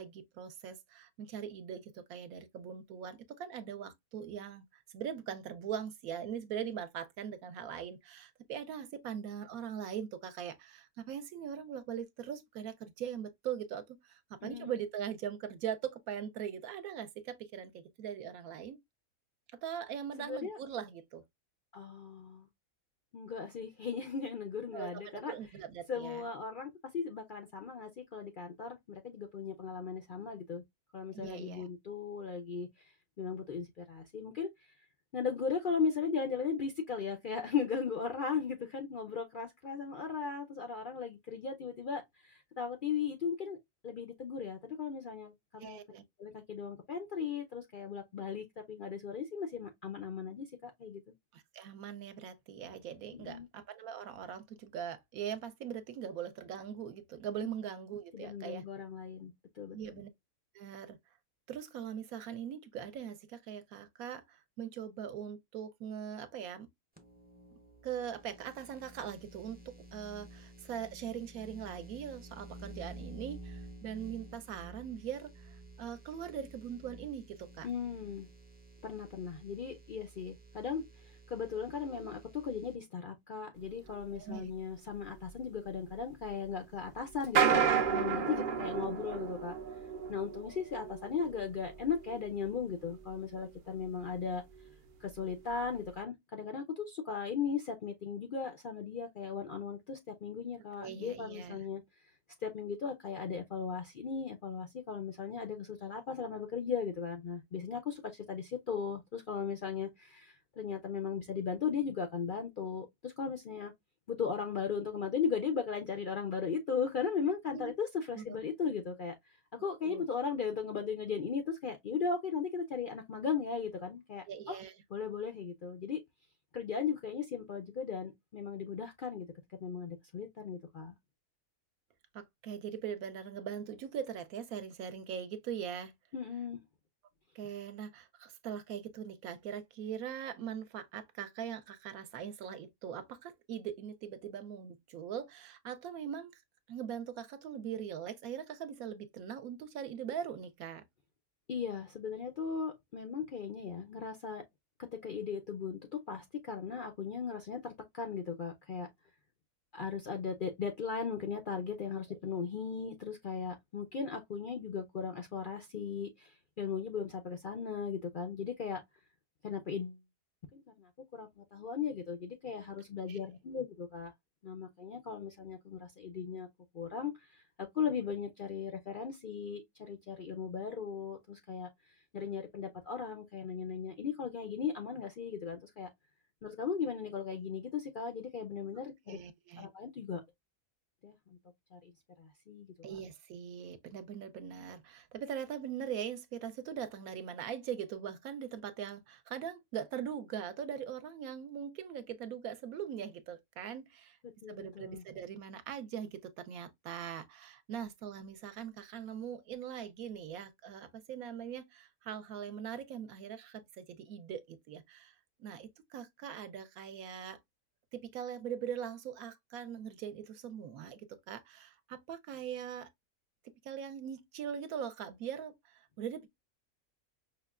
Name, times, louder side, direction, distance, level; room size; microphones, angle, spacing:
voice 1, 0.0-4.6 4.9-18.8 19.6-21.2 24.7-26.3 31.1-31.7 45.6-46.0 51.3-58.6 59.7-60.1 60.5-61.0 61.5-66.7 67.8-77.7 84.1-84.5 100.8-101.6 117.5-117.7 118.1-118.4 119.8-120.0 124.3-124.7 132.1-135.9 137.3-146.4 146.7-150.8 173.1-173.2 189.1-189.7 192.8-204.2 204.5-215.1 215.4-217.4 217.9-222.9 223.6-226.3, right 8 dB, 75° right, 1.0 m, -41 dB
voice 2, 14.4-14.8 20.2-20.6 21.7-22.5 23.1-25.3 25.9-30.6 30.9-32.9 33.2-34.5 35.1-43.6 43.8-45.8 46.2-51.0 53.1-53.5 57.4-57.5 58.1-60.0 77.6-78.3 78.8-89.6 90.1-94.4 95.0-101.8 102.4-113.7 114.1-119.1 119.5-124.6 124.9-126.0 126.5-129.3 129.6-131.0 136.1-136.6 151.5-154.4 154.9-158.9 159.7-168.8 169.4-170.0 170.5-174.1 174.4-176.5 176.7-181.7 182.1-185.9 186.4-189.2 189.6-190.2 191.0-191.4 191.7-191.9 192.2-193.0 204.4-205.0, left 6 dB, 75° left, 0.4 m, -37 dB
sound 1, 67.0-82.8, right 1 dB, 10° right, 0.4 m, -52 dB
sound 2, 83.9-84.0 84.4-84.5 85.1-85.3 86.0-86.2 87.1-93.5 94.1-94.3 94.5-94.6 95.1-95.2 95.8-95.9, right 7 dB, 60° right, 0.5 m, -33 dB
5.4 x 2.3 x 2.3 m
omnidirectional pair, 1.6 m